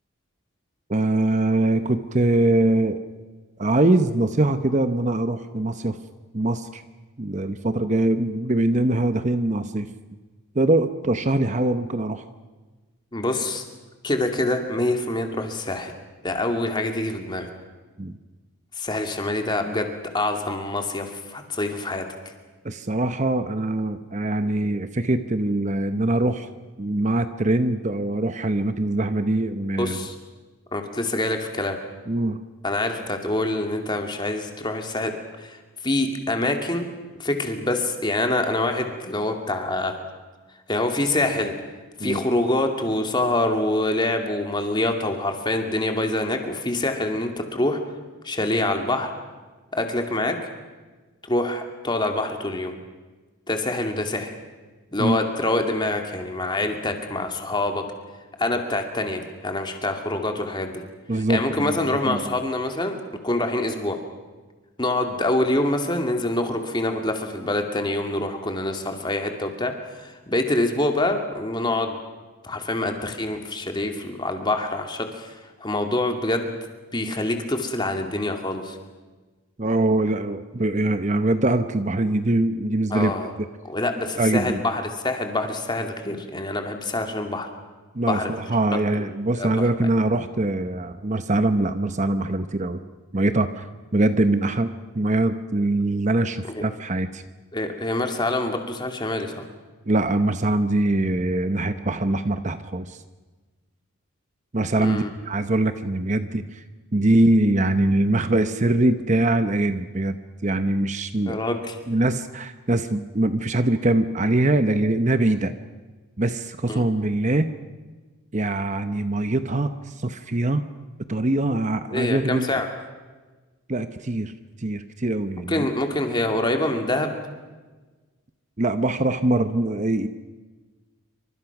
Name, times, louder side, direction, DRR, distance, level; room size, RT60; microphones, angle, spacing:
voice 1, 0.9-3.0 3.6-6.0 6.3-6.8 7.2-9.9 10.5-12.2 18.0-18.1 22.6-26.5 26.8-30.0 32.1-32.4 42.0-42.2 55.0-55.2 61.1-62.4 79.6-83.1 84.2-84.6 87.9-92.8 93.1-93.7 93.9-97.2 99.9-103.0 104.5-106.6 106.9-110.2 110.4-111.4 111.9-115.5 116.2-117.5 118.3-120.6 121.1-122.5 123.7-124.3 124.6-125.7 128.6-130.1, right 2 dB, 35° right, 10 dB, 0.9 m, -23 dB
voice 2, 13.1-13.6 14.0-15.9 16.2-17.5 18.8-22.0 29.8-30.1 30.7-31.8 32.6-35.1 35.4-35.6 35.8-36.9 37.2-39.9 40.7-41.5 42.0-47.8 48.2-49.1 49.7-50.4 51.3-52.7 53.5-54.3 54.9-57.8 58.4-60.8 61.1-64.0 64.8-72.0 72.4-75.3 75.6-76.5 76.9-78.8 82.9-83.3 83.7-87.5 88.1-88.3 89.0-89.1 89.4-89.7 96.6-96.7 97.5-99.5 104.8-105.1 111.3-111.8 116.7-116.8 121.5-121.6 121.9-122.7 125.5-127.2, left 2 dB, 20° left, 4 dB, 2.5 m, -25 dB
28.0 x 25.0 x 6.0 m, 1.3 s
head